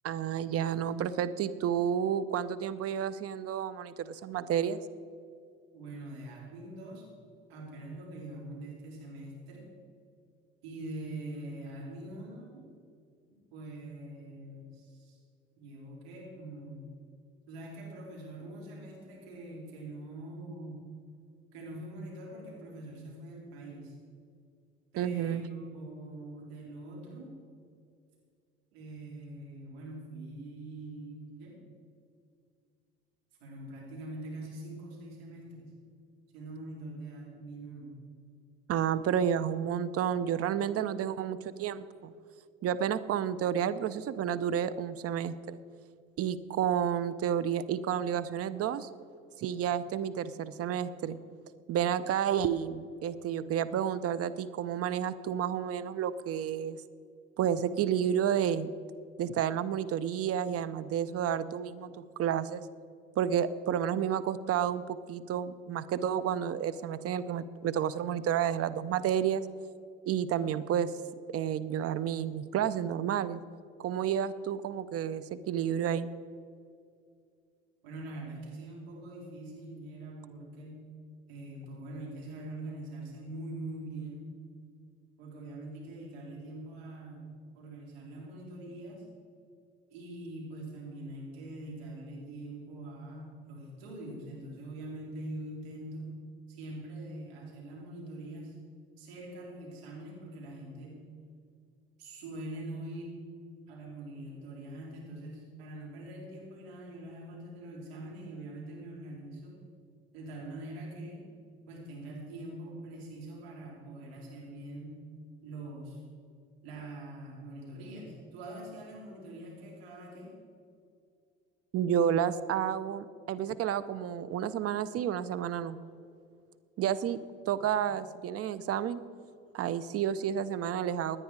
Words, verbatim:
Ah, ya, no, perfecto. ¿Y tú cuánto tiempo llevas siendo monitor de esas materias? Bueno, de Admin dos apenas lo que llevamos de este semestre y de Admin uno pues llevo que, como, tú sabes que el profesor, hubo un semestre que, que no, que no fui monitor porque el profesor se fue del país, Ujú. pero del otro, eh, bueno, fui, ¿qué? Fueron prácticamente casi cinco o seis semestres siendo monitor de Admin uno. Ah, pero llevas un montón. Yo realmente no tengo mucho tiempo. Yo apenas con teoría del proceso apenas duré un semestre. Y con teoría y con obligaciones dos, sí, ya este es mi tercer semestre. Ven acá y este, yo quería preguntarte a ti cómo manejas tú más o menos lo que es pues ese equilibrio de, de estar en las monitorías y además de eso dar tú mismo tus clases, porque por lo menos a mí me ha costado un poquito, más que todo cuando el semestre en el que me, me tocó ser monitora de las dos materias y también pues eh, yo dar mi- mis clases normales. ¿Cómo llevas tú como que ese equilibrio ahí? Bueno, la verdad es que sí es un poco difícil, Yera, porque, eh, pues bueno, hay que saber organizarse muy, muy bien, porque obviamente hay que dedicarle tiempo a organizar las monitorías y pues también hay que dedicarle tiempo a los estudios. Entonces, obviamente yo intento siempre de hacer las monitorías cerca a los exámenes porque la gente suele no ir a las monitorías antes, entonces para no perder el tiempo y nada, yo las hago antes de los exámenes y obviamente me organizo de tal manera que pues tenga el tiempo preciso para poder hacer bien los, las monitorías. ¿Tú hacías las monitorías que cada qué? Yo las hago, empieza que la hago como una semana sí y una semana no. Ya si toca, si tienen examen, ahí sí o sí esa semana les hago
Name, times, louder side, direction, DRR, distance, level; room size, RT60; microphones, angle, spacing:
voice 1, 0.0-4.8 25.0-25.4 38.7-42.1 42.6-45.6 46.2-48.9 49.4-51.2 51.7-56.8 57.4-58.7 59.2-62.7 63.2-69.5 70.1-70.9 71.3-73.4 73.8-76.1 121.7-125.8 126.8-127.2 127.5-129.0 129.5-131.2, right 9 dB, 50° right, 15 dB, 0.7 m, -31 dB
voice 2, 5.7-7.0 7.5-9.7 10.6-12.7 13.5-15.2 15.6-16.9 17.5-20.8 21.5-23.9 24.9-27.3 28.7-31.6 33.4-35.7 36.3-37.9 77.8-80.8 81.3-84.3 85.2-87.2 87.5-89.0 89.9-96.1 96.5-98.5 99.0-101.0 102.0-103.1 103.7-109.5 110.1-111.2 111.7-115.0 115.4-116.0 116.6-120.3 127.6-127.7, right 1 dB, 80° right, -3 dB, 4.2 m, -43 dB
17.5 x 10.0 x 4.8 m, 2.3 s
hypercardioid pair, 60°, 30 cm